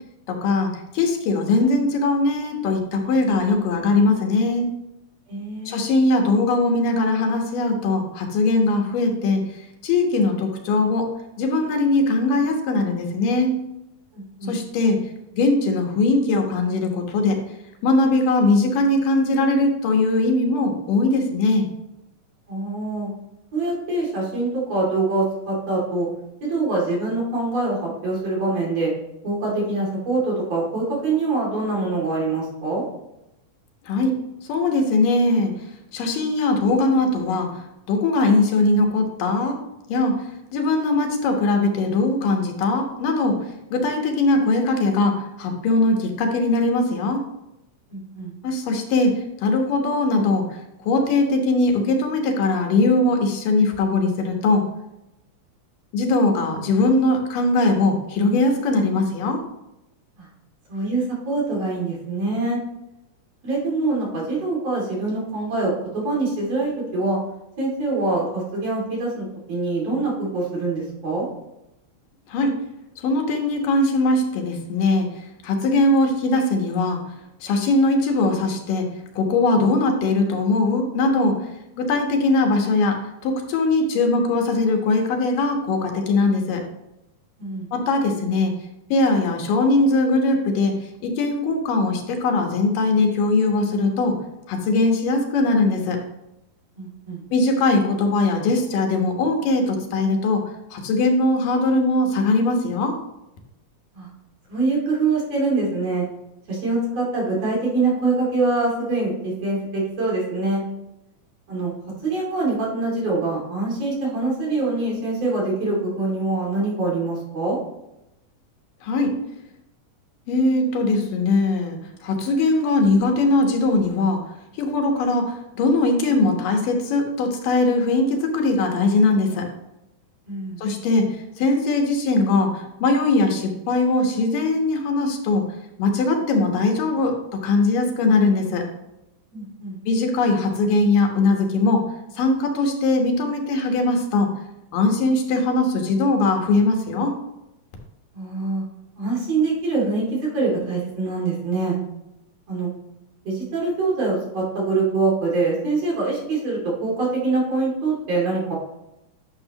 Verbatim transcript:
とか、景色が全然違うねといった声がよく上がりますね。写真や動画を見ながら話し合うと発言が増えて、地域の特徴を自分なりに考えやすくなるんですね。そして現地の雰囲気を感じることで学びが身近に感じられるという意味も多いですね。ああ、そうやって写真とか動画を使った後、児童が自分の考えを発表する場面で、効果的なサポートとか声かけにはどんなものがありますか？はい、そうですね。写真や動画の後は、どこが印象に残ったや、自分の街と比べてどう感じたなど、具体的な声かけが発表のきっかけになりますよ。うんうん。そして、なるほどなど、肯定的に受け止めてから理由を一緒に深掘りすると、児童が自分の考えを広げやすくなりますよ。あ、そういうサポートがいいんですね。それでもなんか児童が自分の考えを言葉にしづらいときは、先生は発言を引き出すときにどんな工夫をするんですか？はい、その点に関しましてですね、発言を引き出すには、写真の一部を指して、ここはどうなっていると思うなど、具体的な場所や特徴に注目をさせる声かけが効果的なんです。うん。またですね、ペアや少人数グループで意見交換をしてから全体で共有をすると発言しやすくなるんです。うんうん。短い言葉やジェスチャーでも オーケー と伝えると発言のハードルも下がりますよ。あ、そういう工夫をしてるんですね。写真を使った具体的な声かけはすぐに実践できそうですね。あの発言が苦手な児童が安心して話せるように先生ができる工夫には何かありますか？はい。えーとですね、発言が苦手な児童には、日頃からどの意見も大切と伝える雰囲気づくりが大事なんです。うん。そして先生自身が迷いや失敗を自然に話すと、間違っても大丈夫と感じやすくなるんです。うんうん。短い発言やうなずきも参加として認めて励ますと、安心して話す児童が増えますよ。ああ、安心できる雰囲気作りが大切なんですね。あのデジタル教材を使ったグループワークで先生が意識すると効果的なポイントって何か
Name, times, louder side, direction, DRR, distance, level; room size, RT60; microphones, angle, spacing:
voice 1, 0.3-4.7 5.7-9.4 9.8-11.1 11.4-13.6 14.5-15.0 15.3-17.4 17.8-21.7 33.9-34.2 34.5-35.5 35.9-37.5 37.9-39.6 39.9-40.2 40.5-43.4 43.7-47.2 48.4-50.5 50.9-54.7 55.9-59.4 72.3-72.6 73.0-75.1 75.4-77.0 77.4-78.9 79.2-81.4 81.8-86.6 87.7-88.5 88.9-90.8 91.0-94.2 94.5-96.0 97.3-100.4 100.7-103.0 118.8-119.2 120.3-124.2 124.6-129.5 130.6-135.5 135.8-138.6 139.9-141.8 142.1-144.3 144.7-147.1, left 2 dB, 85° left, 2 dB, 3.0 m, -20 dB
voice 2, 5.3-5.8 14.1-14.6 22.5-23.1 23.5-26.1 26.4-28.9 29.2-32.8 47.9-48.3 60.2-60.3 60.7-62.6 63.4-67.2 67.6-71.3 87.4-87.7 96.8-97.2 103.9-104.1 104.5-106.1 106.5-110.6 111.5-111.7 112.0-117.6 130.3-130.6 139.3-139.8 148.1-148.6 149.0-151.8 152.5-152.7 153.3-158.6, right 3 dB, 50° right, -3 dB, 3.7 m, -24 dB
11.5 x 6.6 x 3.0 m, 0.92 s
omnidirectional pair, 3.7 m